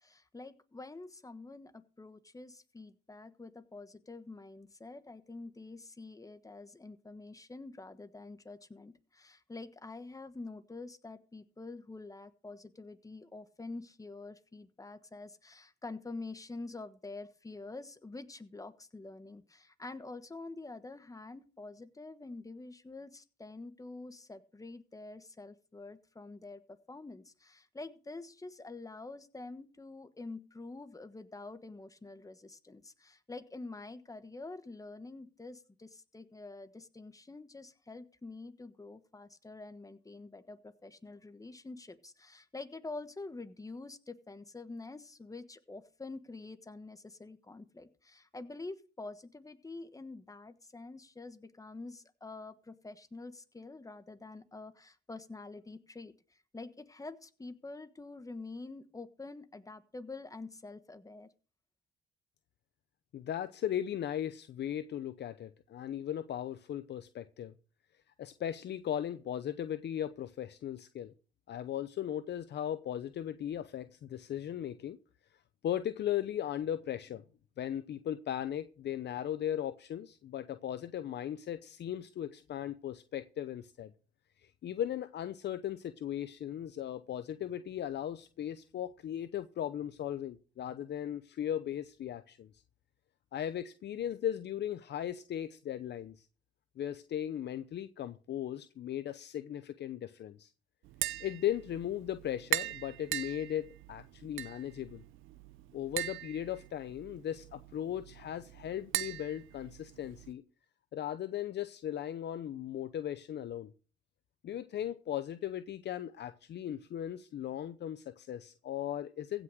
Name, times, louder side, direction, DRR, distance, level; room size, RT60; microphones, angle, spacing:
voice 1, 0.0-61.3, left 3 dB, 15° left, 11 dB, 1.3 m, -47 dB
voice 2, 63.1-67.5 68.2-71.1 71.5-75.0 75.6-77.2 77.6-83.9 84.4-92.6 93.3-96.3 96.8-100.5 101.2-105.0 105.7-110.4 110.9-113.7 114.4-119.4, left 10 dB, 60° left, 12 dB, 0.7 m, -37 dB
Tap, 100.8-110.3, right 15 dB, 85° right, 0.7 m, -40 dB
15.5 x 6.2 x 6.4 m, 0.38 s
cardioid pair, 90°, 20 cm